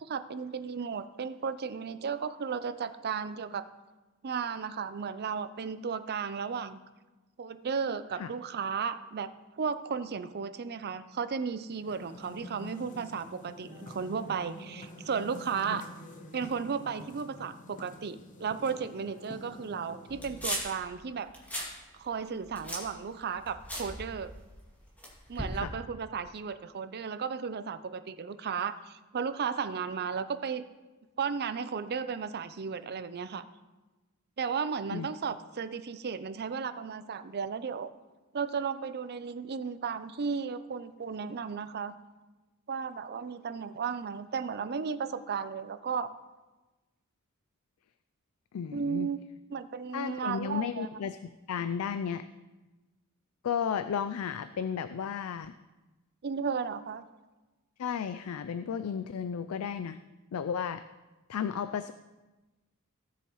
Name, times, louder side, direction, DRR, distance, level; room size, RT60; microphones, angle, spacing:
voice 1, 0.0-3.7 4.2-6.8 7.4-9.3 9.6-15.8 16.3-21.3 21.9-24.3 25.3-30.6 31.2-33.4 34.4-37.9 38.3-41.9 42.7-46.1 48.7-49.2 49.5-50.9 56.2-57.0, right 6 dB, 50° right, 12 dB, 0.5 m, -34 dB
sound 1, 11.7-20.6, left 1 dB, 35° left, 0.9 m, -48 dB
Plastic pen scraping on a rock, 20.1-20.8 21.2-21.7 22.1-24.6 25.0-25.6, equal, 10° left, 2.3 m, -38 dB
voice 2, 48.5-49.1 49.9-51.2 51.5-52.2 53.4-55.5 57.8-60.0 60.3-60.8 61.3-61.9, left 7 dB, 75° left, 12 dB, 0.4 m, -33 dB
17.5 x 7.1 x 3.1 m, 1.2 s
head